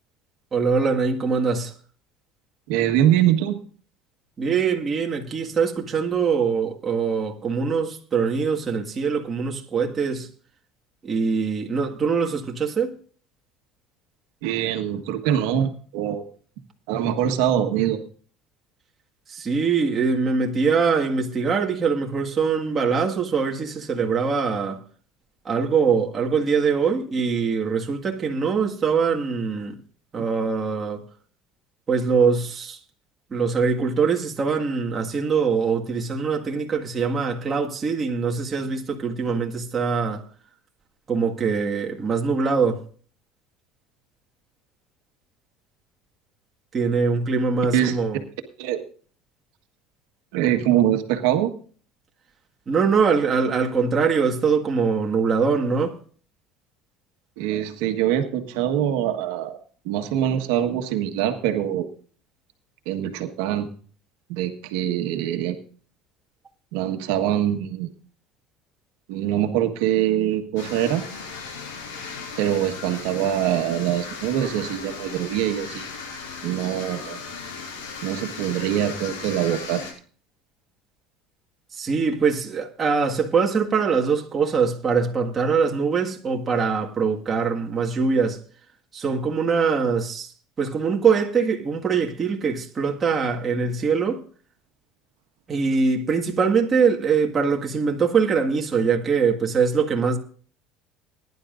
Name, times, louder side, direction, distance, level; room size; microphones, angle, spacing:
voice 1, 0.5-1.7 4.4-10.3 11.0-13.0 19.3-24.8 25.5-29.8 30.1-31.0 31.9-32.8 33.3-40.2 41.1-42.8 46.7-48.2 52.7-56.0 81.7-88.4 88.9-90.3 90.6-94.2 95.5-100.2, right 5 dB, 25° right, 1.8 m, -23 dB
voice 2, 2.7-3.6 14.4-16.2 16.9-18.0 47.7-48.0 48.6-48.8 50.3-51.5 57.4-59.6 59.8-61.9 62.9-63.7 64.3-65.6 66.7-67.9 69.1-71.0 72.4-75.9 76.4-77.2 78.0-79.8, right 11 dB, 80° right, 1.5 m, -23 dB
sound 1, 70.6-79.9, left 5 dB, 90° left, 5.2 m, -37 dB
20.5 x 11.0 x 2.5 m
cardioid pair, 135°, 0 cm